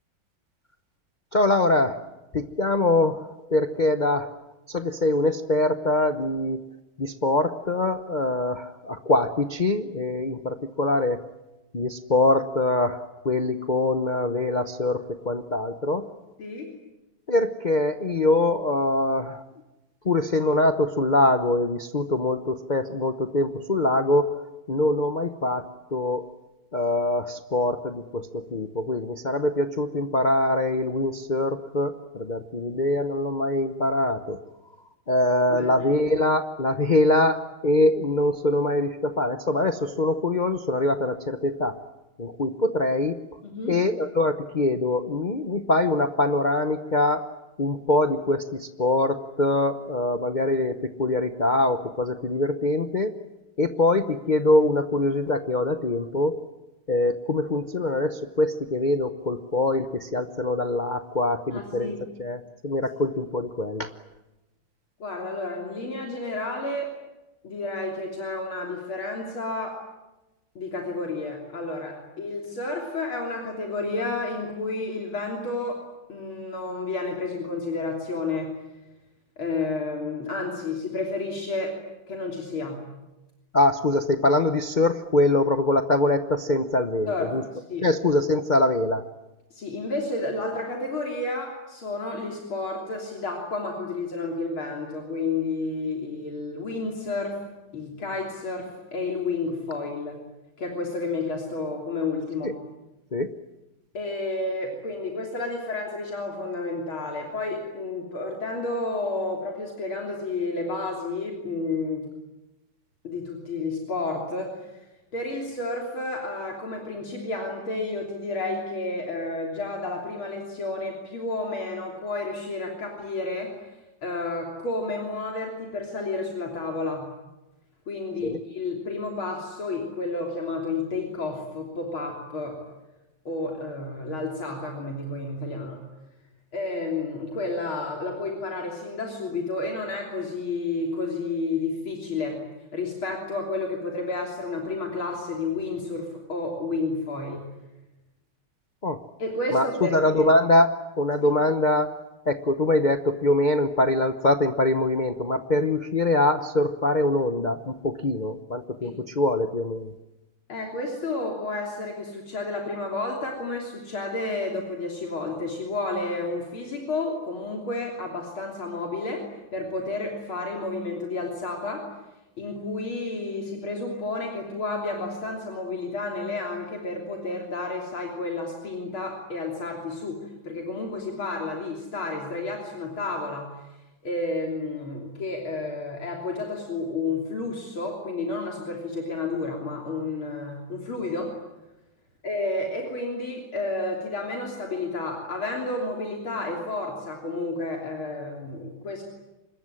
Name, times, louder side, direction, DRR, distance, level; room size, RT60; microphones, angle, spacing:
voice 1, 1.3-2.0 2.3-4.3 4.7-6.6 7.0-11.2 11.7-16.1 17.3-19.4 20.0-24.4 24.7-25.6 25.9-26.2 26.7-34.4 35.1-41.8 42.2-43.2 43.7-47.2 47.6-53.2 53.6-56.4 56.9-61.9 62.2-63.9 83.5-87.4 87.8-89.1 102.4-102.5 103.1-103.3 128.2-128.4 148.8-149.0 149.5-151.9 152.3-159.9, left 2 dB, 35° left, 9 dB, 0.7 m, -23 dB
voice 2, 16.4-16.7 35.5-35.9 43.4-43.8 61.5-62.0 65.0-66.9 67.4-69.8 70.6-75.8 76.1-78.5 79.4-81.8 82.1-82.9 87.1-87.3 87.7-87.9 89.5-97.4 97.7-100.2 100.6-102.5 103.9-112.1 113.0-114.9 115.1-127.1 127.9-132.6 133.3-135.8 136.5-142.4 142.7-147.4 149.2-150.2 158.8-159.0 160.5-169.3 169.5-171.8 172.4-183.6 184.0-191.3 192.2-199.0, left 3 dB, 80° left, 0 dB, 4.1 m, -31 dB
26.5 x 21.5 x 9.9 m, 1.0 s
omnidirectional pair, 2.2 m